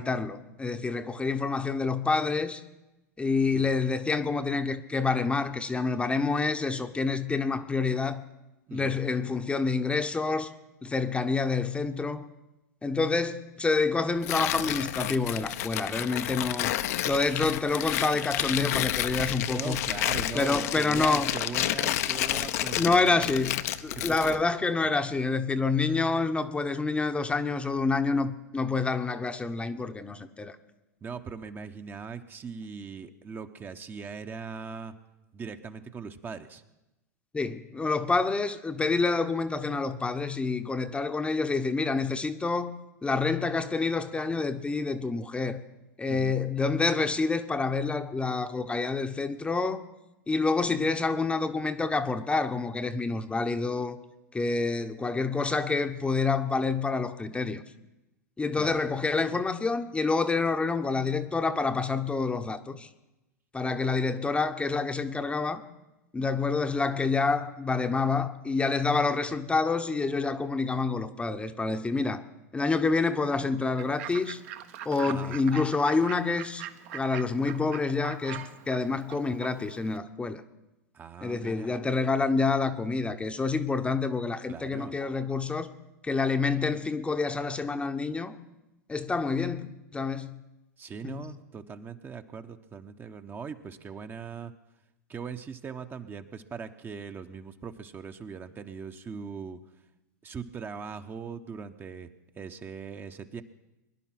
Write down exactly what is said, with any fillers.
Es decir, recoger información de los padres y les decían cómo tenían que, que baremar, que se llama el baremo, es eso, quiénes tienen más prioridad en función de ingresos, cercanía del centro. Entonces se dedicó a hacer un trabajo administrativo de la escuela. Realmente no... Lo de hecho te lo he contado de cachondeo para que te lo digas un poco. No, claro, no, pero, pero no... No era así. La verdad es que no era así. Es decir, los niños no puedes... Un niño de dos años o de un año no, no puedes darle una clase online porque no se entera. No, pero me imaginaba si lo que hacía era directamente con los padres. Sí, con los padres, pedirle la documentación a los padres y conectar con ellos y decir, mira, necesito la renta que has tenido este año de ti y de tu mujer, eh, de dónde resides para ver la, la localidad del centro y luego si tienes algún documento que aportar, como que eres minusválido, que cualquier cosa que pudiera valer para los criterios. Y entonces recogía la información y luego tener una reunión con la directora para pasar todos los datos, para que la directora, que es la que se encargaba, de acuerdo, es la que ya baremaba y ya les daba los resultados y ellos ya comunicaban con los padres para decir, mira, el año que viene podrás entrar gratis o incluso hay una que es para los muy pobres ya, que es que además comen gratis en la escuela. Ah, es decir, ya te regalan ya la comida, que eso es importante porque la gente claro. que no tiene recursos, que le alimenten cinco días a la semana al niño, está muy bien, ¿sabes? Sí, no, totalmente de acuerdo, totalmente de acuerdo. No, y pues qué buena... Qué buen sistema también, pues, para que los mismos profesores hubieran tenido su, su trabajo durante ese, ese tiempo.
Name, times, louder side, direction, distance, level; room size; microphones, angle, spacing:
voice 1, 0.0-2.6 3.2-8.2 8.7-10.5 10.8-12.3 12.8-16.7 17.0-19.8 20.3-21.3 22.8-30.6 37.3-42.7 43.0-45.6 46.0-49.8 50.3-54.0 54.3-57.6 58.4-62.9 63.5-65.6 66.1-72.2 72.5-74.4 74.8-76.6 76.9-80.4 81.2-85.7 86.0-88.3 88.9-90.4 91.0-91.2, left 4 dB, 10° left, 0.9 m, -28 dB
Tearing, 14.2-24.4, left 13 dB, 60° left, 0.8 m, -30 dB
voice 2, 19.5-23.5 24.0-24.4 31.0-34.9 35.3-36.6 46.1-46.4 58.6-58.9 75.0-75.4 80.9-81.7 84.5-85.0 90.8-94.5 95.1-99.6 100.2-102.1 102.3-103.4, right 6 dB, 20° right, 1.0 m, -40 dB
Fowl / Bird, 73.8-80.0, right 11 dB, 55° right, 1.2 m, -42 dB
22.5 x 11.0 x 5.9 m
hypercardioid pair, 95°, 9 cm